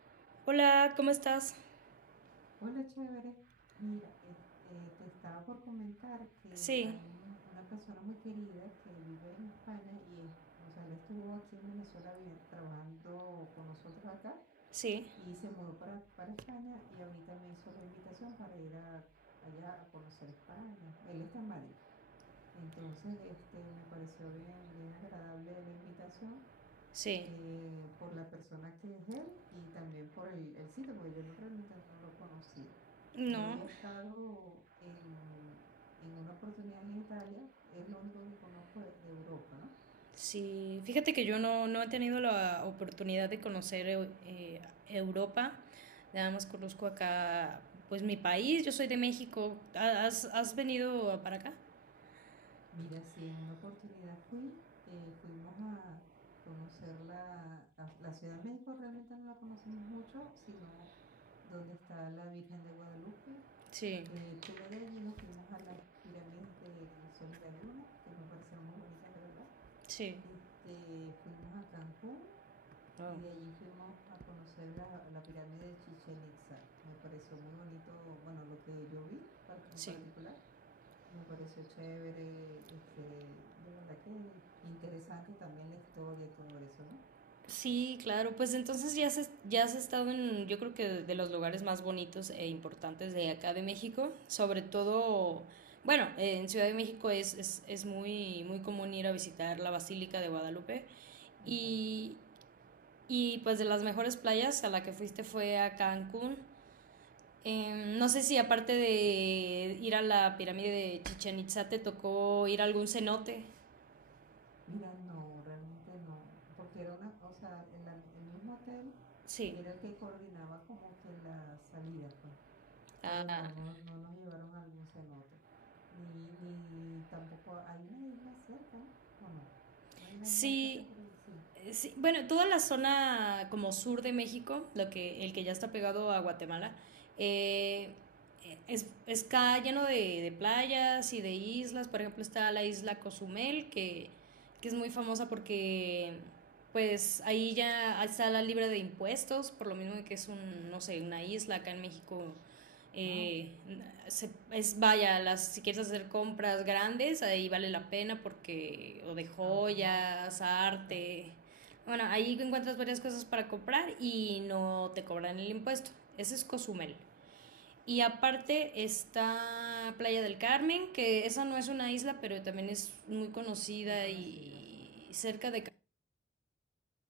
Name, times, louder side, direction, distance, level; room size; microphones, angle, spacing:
voice 1, 0.5-1.5 6.7-7.0 14.8-15.0 27.0-27.3 33.2-33.6 40.2-44.6 44.9-45.5 46.1-47.6 47.9-51.5 63.8-64.1 70.0-70.2 73.0-73.2 87.6-95.4 95.8-100.8 101.5-102.1 103.1-106.4 107.5-113.4 119.4-119.6 123.0-123.5 130.4-130.8 131.6-136.7 137.2-137.9 138.5-144.1 144.6-146.2 146.7-152.3 153.0-161.3 161.9-165.9 166.2-166.9 167.9-174.3 175.2-175.7, right 6 dB, 50° right, 0.3 m, -34 dB
voice 2, 2.6-3.4 3.8-14.4 15.1-19.0 19.4-21.8 22.5-26.4 27.2-32.7 33.3-35.7 36.0-39.7 52.7-56.0 56.4-60.9 61.4-63.4 64.1-69.5 70.2-72.3 73.1-80.4 81.1-87.0 101.4-101.8 114.7-118.9 119.5-122.4 123.1-125.4 125.9-129.5 129.9-131.4 153.0-153.7 159.4-161.1 173.8-174.9, right 1 dB, 70° right, 2.2 m, -50 dB
13.5 x 5.3 x 2.9 m
head